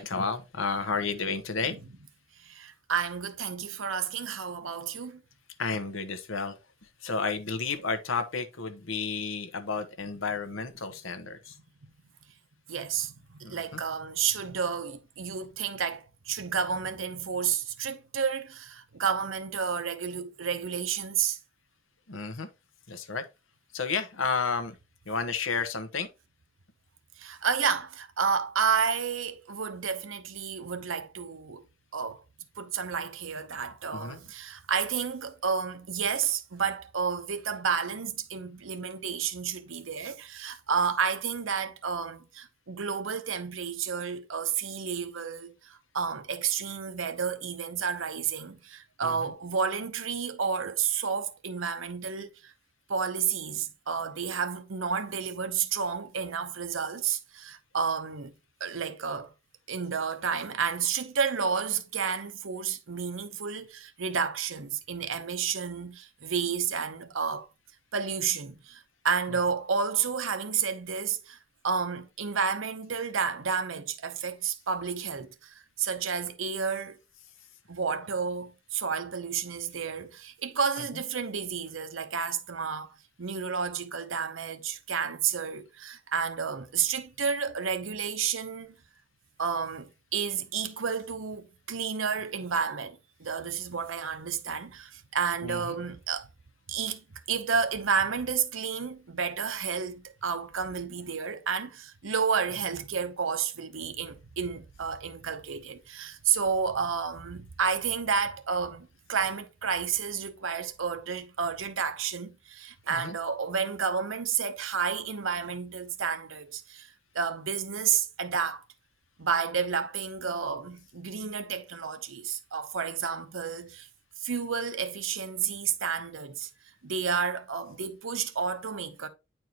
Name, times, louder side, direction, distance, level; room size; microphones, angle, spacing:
voice 1, 0.0-1.8 5.6-11.5 13.4-13.8 22.1-22.5 22.9-23.2 23.7-24.7 25.1-26.1 33.9-34.2 49.0-49.3 69.3-69.4 80.8-81.0 95.4-95.8 112.9-113.2, left 4 dB, 80° left, 1.0 m, -32 dB
voice 2, 2.4-5.2 12.7-21.4 27.2-31.6 31.9-32.2 32.6-52.5 52.9-58.3 58.6-59.3 59.7-67.5 67.9-71.4 71.6-77.0 77.7-88.7 89.4-96.3 96.7-116.9 117.1-118.6 119.2-123.9 124.2-126.5 126.8-129.1, right 6 dB, 90° right, 0.9 m, -31 dB
9.3 x 4.6 x 2.9 m
head